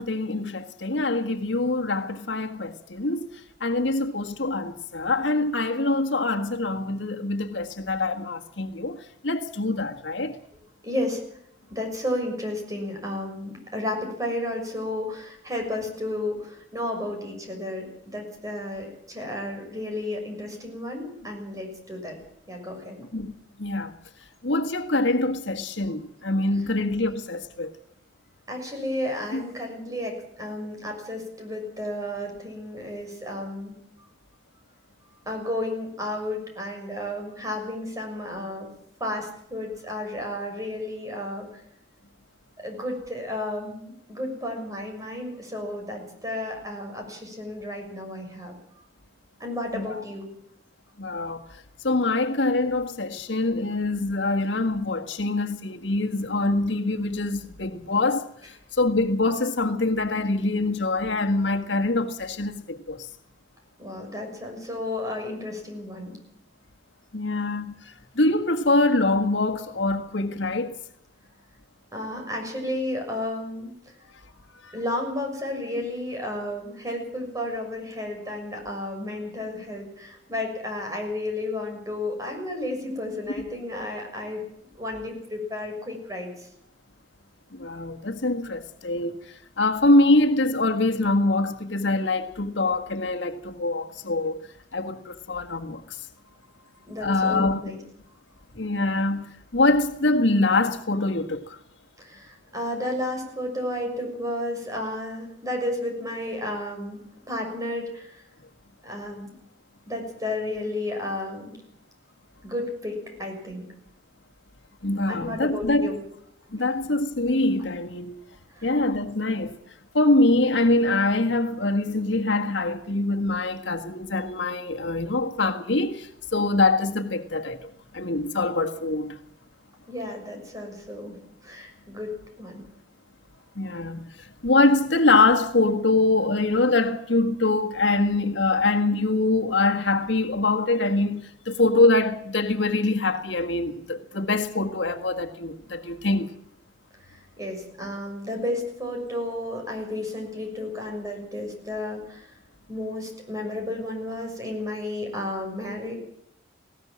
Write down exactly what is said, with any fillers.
Something interesting. I'll give you rapid fire questions and then you're supposed to answer, and I will also answer along with the with the question that I'm asking you. Let's do that, right? Yes, that's so interesting. Um, rapid fire also help us to know about each other. That's the ch- uh, really interesting one, and let's do that. Yeah, go ahead. Yeah. What's your current obsession? I mean, currently obsessed with? Actually, I'm currently ex- um, obsessed with the thing is um, uh, going out and uh, having some uh, fast foods are uh, really uh, good um, good for my mind. So that's the uh, obsession right now I have. And what about you? Wow. So my current obsession is, uh, you know, I'm watching a series on T V which is Big Boss. So Big Boss is something that I really enjoy, and my current obsession is Big Boss. Wow, that's also an interesting one. Yeah. Do you prefer long walks or quick rides? Uh, actually, um, long walks are really uh, helpful for our health and uh, mental health. But uh, I really want to. I'm a lazy person. I think I I only prepare quick rides. Wow, that's interesting. Uh, for me, it is always long walks because I like to talk and I like to walk. So I would prefer long walks. That's so Uh, nice. yeah. What's the last photo you took? Uh, the last photo I took was uh, that is with my um, partner. Um, that's the really um, good pick, I think. And Wow, what that's about that's you? that's so sweet. I mean, yeah, that's nice. For me, I mean, I have uh, recently had high tea with my cousins and my uh, you know family, so that is the pick that I took. I mean, it's all about food. Yeah, that's also good one. Yeah. What's the last photo uh, you know that you took and uh, and you are happy about it? I mean, the photo that that you were really happy. I mean, the, the best photo ever that you that you think. Yes, um, the best photo I recently took, and that is the most memorable one was in my uh, marriage.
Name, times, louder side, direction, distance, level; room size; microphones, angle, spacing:
voice 1, 0.0-3.3 3.6-10.4 23.0-23.3 23.6-23.9 24.4-27.7 29.3-29.4 49.7-50.0 51.0-51.4 51.8-58.3 58.7-63.1 67.1-70.7 74.6-74.8 83.4-83.5 87.5-94.5 94.7-95.8 97.0-97.7 98.6-99.3 99.5-101.6 114.8-115.9 116.5-118.2 118.6-119.6 119.9-129.2 133.6-146.3, left 2 dB, 75° left, 1.7 m, -24 dB
voice 2, 10.8-11.2 11.7-22.2 22.5-23.0 28.5-33.8 35.3-38.7 39.0-41.5 42.6-48.5 49.4-50.3 63.8-66.2 71.9-73.7 74.7-84.4 84.8-86.5 96.9-97.8 102.0-107.0 107.3-108.2 108.8-109.3 109.9-111.6 112.4-113.7 115.1-116.0 118.5-118.7 129.9-131.2 131.4-132.1 132.4-132.6 147.1-152.3 152.7-156.0, left 1 dB, 20° right, 6.5 m, -32 dB
20.0 x 17.5 x 7.5 m
head